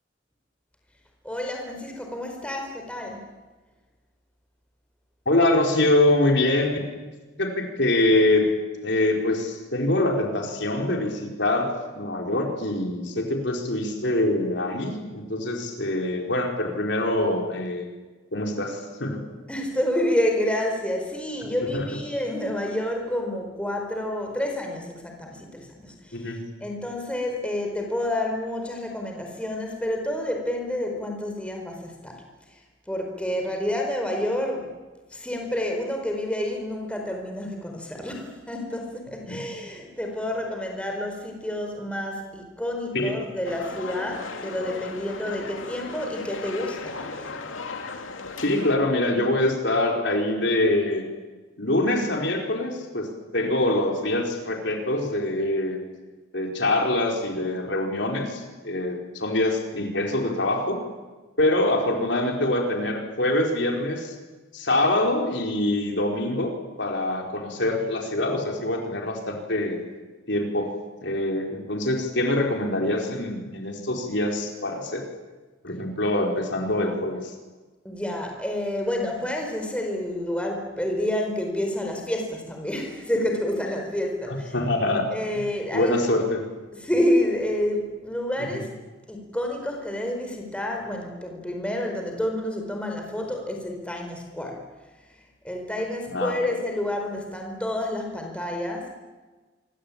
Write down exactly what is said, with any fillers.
Hola Francisco, ¿cómo estás? ¿Qué tal? Hola Rocío, muy bien. Fíjate que eh, pues tengo la tentación de visitar Nueva York y sé que tú estuviste ahí. Entonces, eh, bueno, pero primero, eh, ¿cómo estás? Estoy muy bien, gracias. Sí, yo viví en Nueva York como cuatro, tres años exactamente, sí, tres años. Ujú. Entonces, eh, te puedo dar muchas recomendaciones, pero todo depende de cuántos días vas a estar. Porque en realidad Nueva York, siempre, uno que vive ahí nunca termina de conocerlo. Entonces, te puedo recomendar los sitios más icónicos Sí, de la ciudad, pero dependiendo de qué tiempo y qué te gusta. sí, claro, mira, yo voy a estar ahí de lunes a miércoles, pues tengo los días repletos de, de charlas y de reuniones, eh, son días intensos de trabajo, pero afortunadamente voy a tener jueves, viernes, sábado y domingo para conocer la ciudad, o sea, sí voy a tener bastante tiempo. Eh, entonces, ¿qué me recomendarías en, en estos días para hacer? Por ejemplo, empezando el jueves. Ya, eh, bueno, pues es el lugar, el día en que empiezan las fiestas también, si es que te gustan las fiestas. Eh, Buena hay, suerte. sí, eh, lugares icónicos que debes visitar. Bueno, pr- primero, el donde todo el mundo se toma la foto es el Times Square. El Times Ah, Square es ok. el lugar donde están todas las pantallas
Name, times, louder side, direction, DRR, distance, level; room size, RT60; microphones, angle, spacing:
voice 1, 1.2-3.3 19.5-26.3 26.6-32.2 32.9-34.8 35.1-47.4 77.8-84.5 85.1-86.0 86.8-88.7 89.1-94.6 95.4-98.9, left 1 dB, 5° left, 2 dB, 4.7 m, -29 dB
voice 2, 5.2-6.7 7.4-8.5 8.8-17.8 18.3-19.2 21.7-21.8 26.1-26.4 39.2-39.4 42.9-43.2 48.4-51.0 51.6-55.8 56.3-60.8 61.4-64.1 64.5-66.5 66.8-69.8 70.3-70.7 71.0-75.0 75.6-77.3 84.3-85.1 85.7-86.4 96.1-96.4, left 1 dB, 60° left, 2 dB, 4.8 m, -24 dB
sound 1, 43.4-48.8, left 3 dB, 90° left, 2.8 m, -36 dB
26.5 x 22.5 x 9.0 m, 1.3 s
head